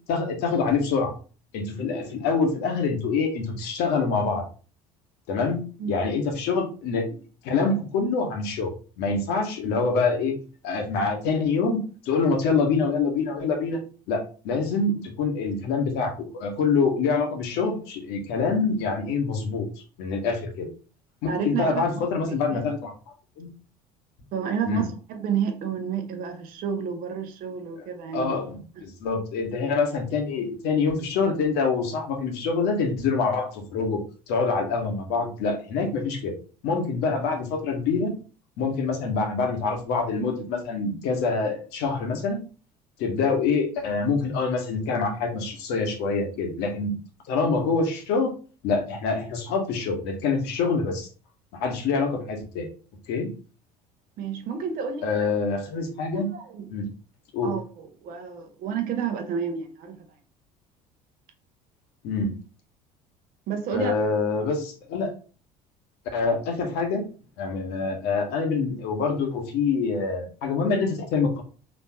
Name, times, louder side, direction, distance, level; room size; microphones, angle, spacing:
voice 1, 0.1-1.1 1.5-4.4 5.3-5.6 5.9-7.2 7.4-8.7 9.0-10.3 10.6-13.8 14.1-19.7 20.0-20.7 21.2-22.9 23.4-23.5 24.7-24.9 28.1-34.0 34.3-36.3 36.6-38.2 38.6-42.4 43.0-47.0 47.3-48.3 48.6-51.1 51.6-52.7 53.1-53.3 55.0-56.3 56.7-56.8 57.3-57.5 62.0-62.3 63.7-65.1 66.1-67.1 67.4-71.4, left 4 dB, 55° left, 1.1 m, -25 dB
voice 2, 21.2-22.6 24.3-28.4 54.2-55.3 56.3-56.7 57.4-60.1 63.5-64.0, right 7 dB, 45° right, 0.7 m, -30 dB
4.2 x 3.1 x 2.9 m
figure-of-eight pair, 60°, 20 cm